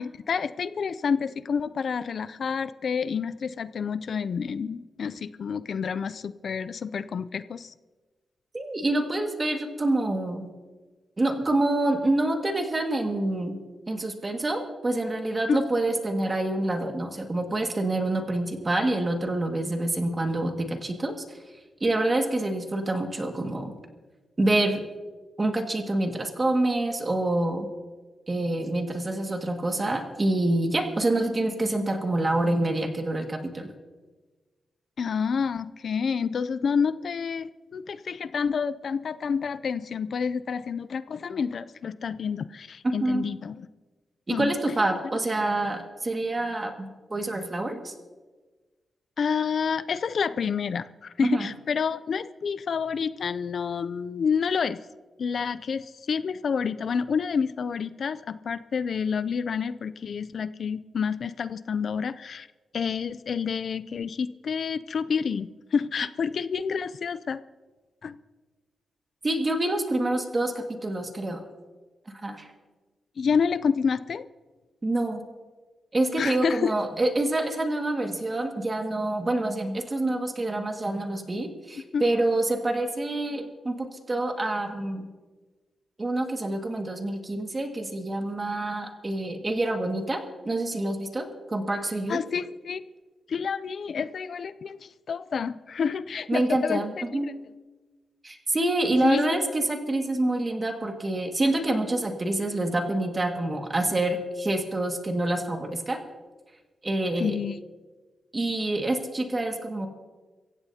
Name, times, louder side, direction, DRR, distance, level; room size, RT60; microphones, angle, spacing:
voice 1, 0.0-7.7 15.5-15.7 35.0-43.7 44.3-44.5 49.2-54.8 55.2-62.5 62.7-67.4 68.0-68.2 73.2-74.2 76.2-76.7 81.9-82.1 92.1-92.8 93.3-97.3 99.0-99.3 107.2-107.6, left 6 dB, 60° left, 14 dB, 0.4 m, -29 dB
voice 2, 8.5-10.5 11.2-13.6 13.9-21.4 21.8-23.7 24.4-24.9 25.4-27.7 28.3-33.7 42.8-43.3 44.3-47.9 51.2-51.5 69.2-71.4 72.2-72.5 74.8-75.2 75.9-85.1 86.0-92.2 96.3-97.3 98.2-106.0 106.8-107.4 108.3-109.9, right 2 dB, 25° right, 3 dB, 1.9 m, -27 dB
24.0 x 16.0 x 2.8 m, 1.3 s
wide cardioid pair, 110°, 0 cm